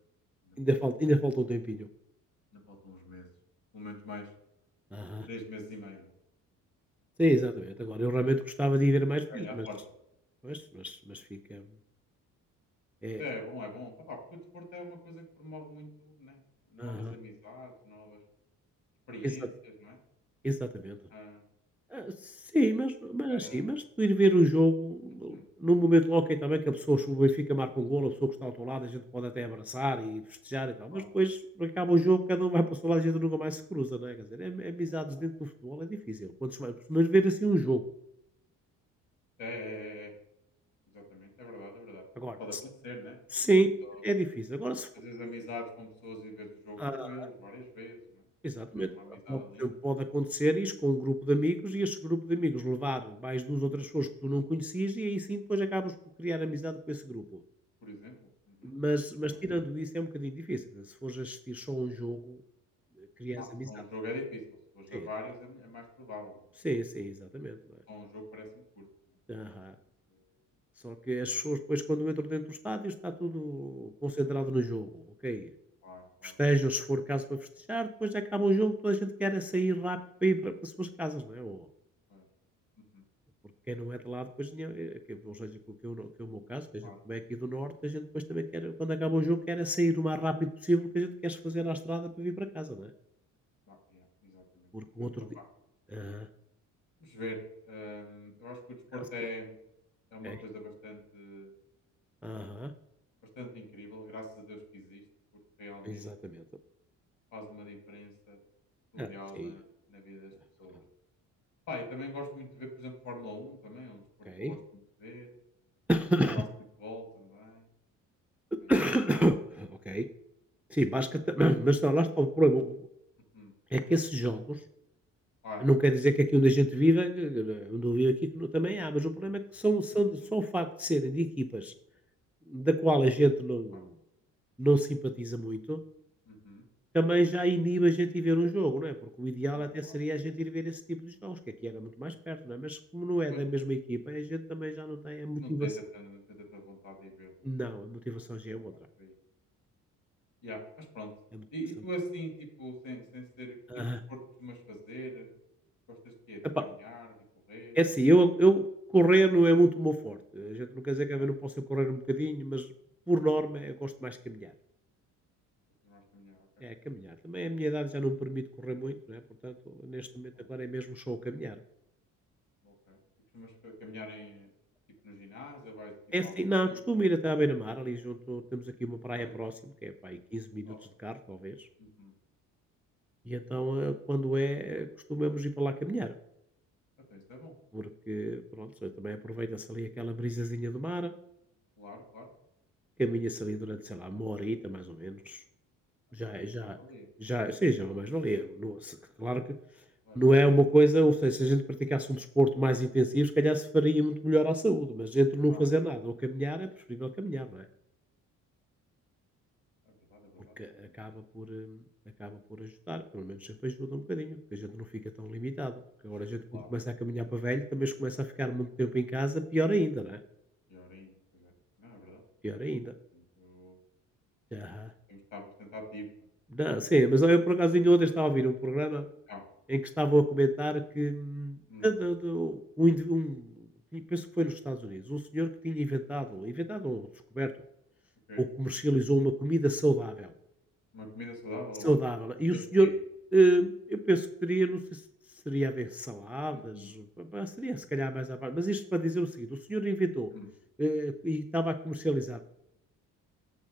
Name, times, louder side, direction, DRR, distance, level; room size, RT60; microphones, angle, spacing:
voice 1, 0.6-1.9 4.9-5.3 7.2-9.7 10.4-11.2 11.5-11.6 13.0-13.2 16.8-17.1 19.2-19.4 20.4-21.0 21.9-37.8 42.2-42.6 43.3-43.7 44.0-44.9 46.8-47.3 48.4-57.4 58.6-62.4 63.0-63.7 64.9-65.1 66.6-67.6 69.3-69.7 70.8-75.5 76.2-81.7 83.7-92.9 94.7-95.3 95.9-96.3 100.2-100.4 102.2-102.7 105.9-106.4 109.0-109.5 114.3-114.5 115.9-116.4 118.7-120.1 120.7-122.9 123.7-124.6 125.6-131.7 132.5-133.9 134.6-135.8 136.9-145.7 147.4-148.7 153.7-154.0 156.6-156.7 157.8-158.6 158.9-162.7 163.1-164.5 166.6-171.6 176.1-180.8 181.0-181.7 183.3-186.1 187.7-191.1 193.0-195.4 196.1-196.8 197.2-199.5 200.1-207.7 210.6-211.8 212.2-214.9 215.2-216.4 216.7-220.2 222.4-223.0 224.5-224.9 226.5-229.1 229.7-233.7 233.9-237.1 237.3-237.5 238.4-240.3 241.8-242.9 243.3-245.0 245.5-250.3 250.8-252.4, right 1 dB, 5° right, 7 dB, 0.3 m, -29 dB
voice 2, 2.5-3.3 3.7-4.3 5.2-6.1 9.3-9.8 13.2-16.4 16.7-18.2 19.1-20.0 21.1-21.4 23.3-23.6 25.3-25.4 30.9-31.1 34.9-35.2 39.4-40.1 40.9-42.1 42.4-43.2 43.6-44.0 44.9-48.2 48.8-49.8 57.8-58.8 59.3-59.4 63.4-64.4 64.7-66.5 67.9-68.9 70.1-70.2 74.1-74.3 75.8-76.4 82.1-82.2 82.8-83.0 86.8-87.0 93.7-94.7 95.0-95.1 95.3-95.5 97.0-97.4 97.7-99.6 100.1-101.5 103.4-105.0 105.6-106.1 107.3-108.4 108.9-110.3 110.6-110.8 111.7-114.6 115.0-115.3 116.2-116.4 116.8-117.7 118.6-118.7 123.3-123.5 125.4-125.7 129.9-130.3 133.7-133.9 136.3-136.7 139.5-140.0 143.3-143.4 145.4-147.5 148.1-148.2 149.0-149.1 150.4-151.1 151.5-155.3 155.9-157.2 157.5-157.8 161.2-161.3 163.4-163.5 165.8-166.5 170.3-170.5 172.6-173.0 173.3-174.5 175.0-175.9 176.2-176.8 179.1-179.3 180.7-180.8 181.8-182.1 187.1-187.5 191.8-192.3 196.3-197.1 200.0-200.2 205.5-205.6 209.9-210.6 216.5-216.7 220.7-221.5 221.8-222.2 223.1-223.8 225.1-226.1 226.7-226.9 229.3-229.4 231.7-231.9 238.3-238.4 240.9-242.0 242.5-242.9 246.5-246.9 250.3-250.5, left 1 dB, 65° left, 3 dB, 2.2 m, -44 dB
7.4 x 3.5 x 6.4 m, 0.80 s
cardioid pair, 130°, 31 cm